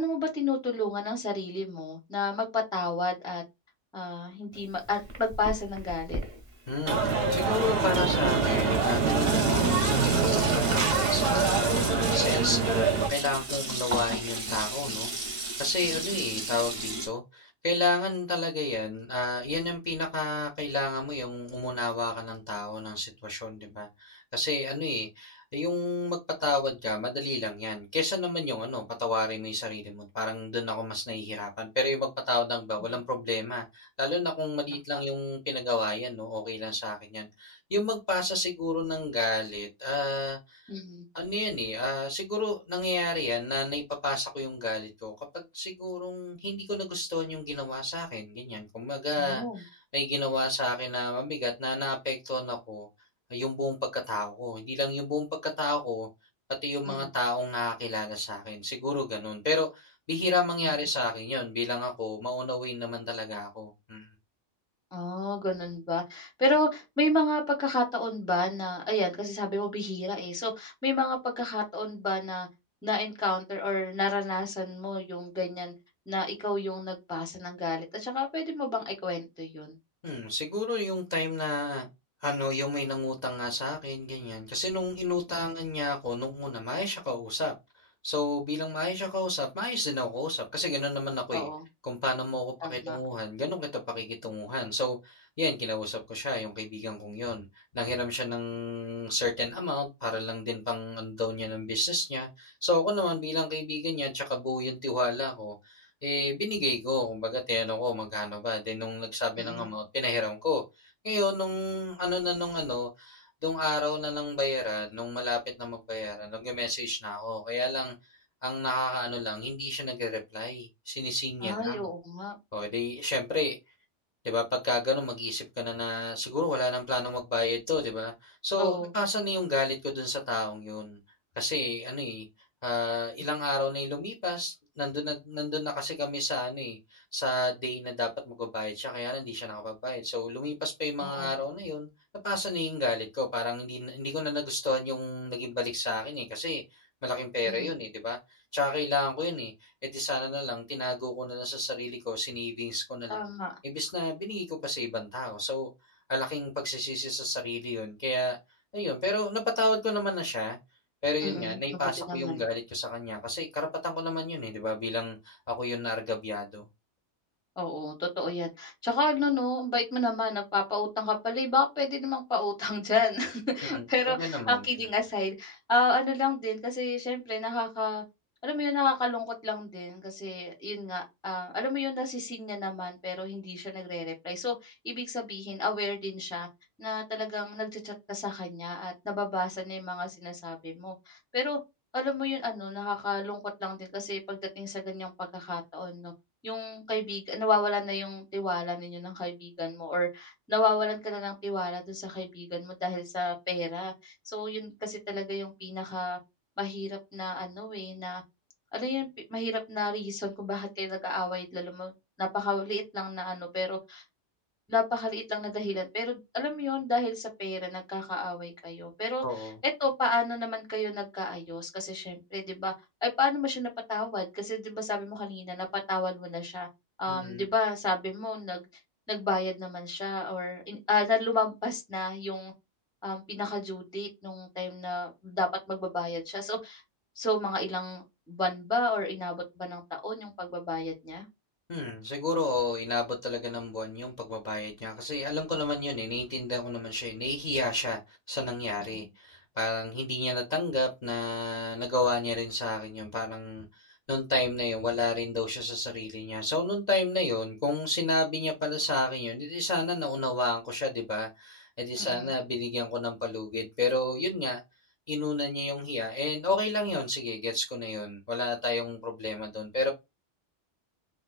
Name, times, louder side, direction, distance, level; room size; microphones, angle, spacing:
voice 1, 0.0-3.4 3.9-6.2 15.8-15.9 40.7-41.0 49.2-49.6 56.8-57.1 64.9-72.5 72.8-75.7 76.1-79.7 91.3-91.6 92.6-93.0 109.4-109.7 121.4-122.3 128.6-128.9 141.0-141.3 147.4-147.7 153.1-153.5 161.2-161.6 162.1-162.4 167.6-178.0 178.4-186.5 186.8-191.6 191.9-196.1 196.4-206.2 206.6-208.2 208.7-211.9 212.2-214.0 214.7-222.7 223.0-226.7 227.0-228.7 229.1-232.5 233.0-236.8 237.2-241.3 262.0-262.3, left 2 dB, 5° left, 0.6 m, -31 dB
Sink (filling or washing), 4.5-7.7 8.4-8.5 8.8-17.1, right 2 dB, 30° right, 0.7 m, -35 dB
voice 2, 6.7-40.7 41.1-45.1 45.5-52.9 53.3-56.1 56.6-64.1 80.0-81.9 82.2-87.5 88.0-91.5 91.8-97.5 97.7-117.9 118.4-121.9 122.5-123.6 124.2-131.0 131.4-132.3 132.6-141.9 142.2-153.3 153.6-155.7 156.1-158.4 158.7-160.6 161.0-166.6 173.7-173.8 174.2-174.6 219.2-219.5 227.1-227.4 241.7-264.6 265.1-269.9, left 2 dB, 50° left, 0.6 m, -31 dB
sound 1, 6.9-13.1, right 5 dB, 60° right, 0.9 m, -25 dB
3.8 x 2.1 x 2.4 m
omnidirectional pair, 1.2 m